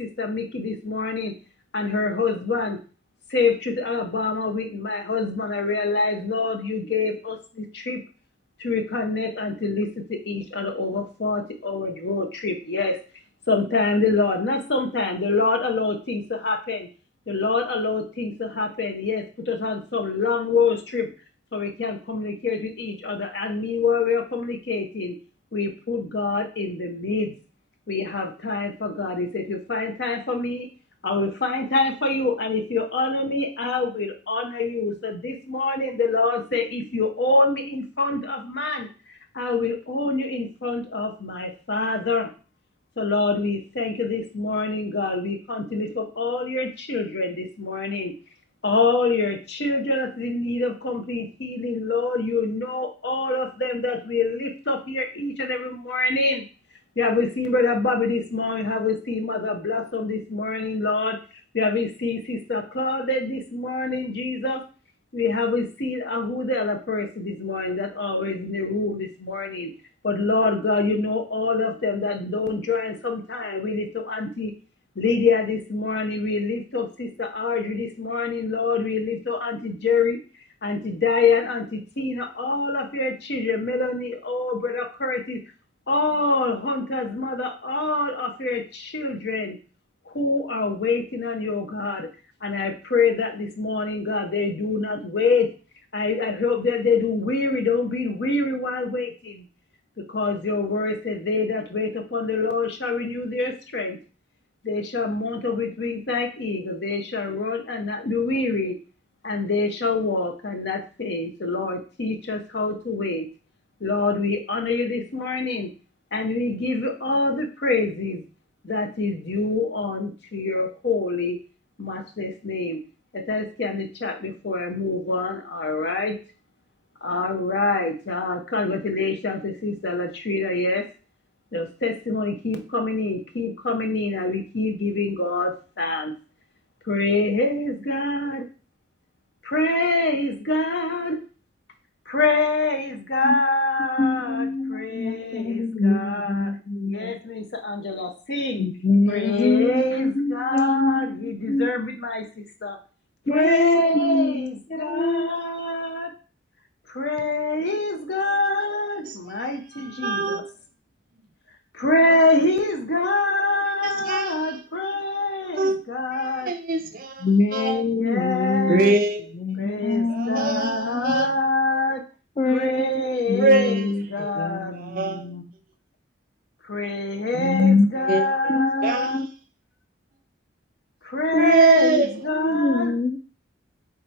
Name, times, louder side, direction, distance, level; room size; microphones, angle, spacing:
voice 1, 0.0-1.3 1.7-2.8 3.3-8.0 8.6-13.0 13.5-16.9 17.3-21.1 21.5-25.2 25.5-27.3 27.9-30.7 31.0-38.9 39.3-42.3 43.0-48.1 48.6-56.5 57.0-61.2 61.5-64.6 65.1-69.7 70.0-74.5 75.0-80.2 80.6-85.4 85.9-89.6 90.1-92.1 92.4-95.5 95.9-99.5 100.0-104.0 104.6-108.8 109.2-113.3 113.8-115.7 116.1-118.2 118.6-121.4 121.8-122.8 123.1-126.2 127.0-130.8 131.5-136.1 136.9-138.5 139.4-141.2 142.1-146.5 146.9-148.7 149.1-152.8 153.3-156.2 156.9-160.4 161.7-166.5 167.9-168.9 169.6-172.0 172.5-174.8 176.6-179.2 181.0-182.9, left 3 dB, 65° left, 0.7 m, -25 dB
voice 2, 143.8-147.1 148.6-151.8 153.3-154.4 154.7-155.3 167.2-169.0 169.3-171.2 172.4-172.9 173.3-175.5 177.3-177.9 178.5-179.3 181.3-182.0 182.3-183.2, left 3 dB, 35° left, 0.3 m, -24 dB
voice 3, 159.8-160.4 163.8-164.6 165.4-165.8 166.4-167.3 167.5-167.8 168.7-169.3 170.1-171.3 173.4-173.9 174.2-174.3 174.7-175.3 178.1-179.3 181.4-182.1, right 3 dB, 45° right, 0.5 m, -23 dB
3.5 x 2.8 x 4.4 m
head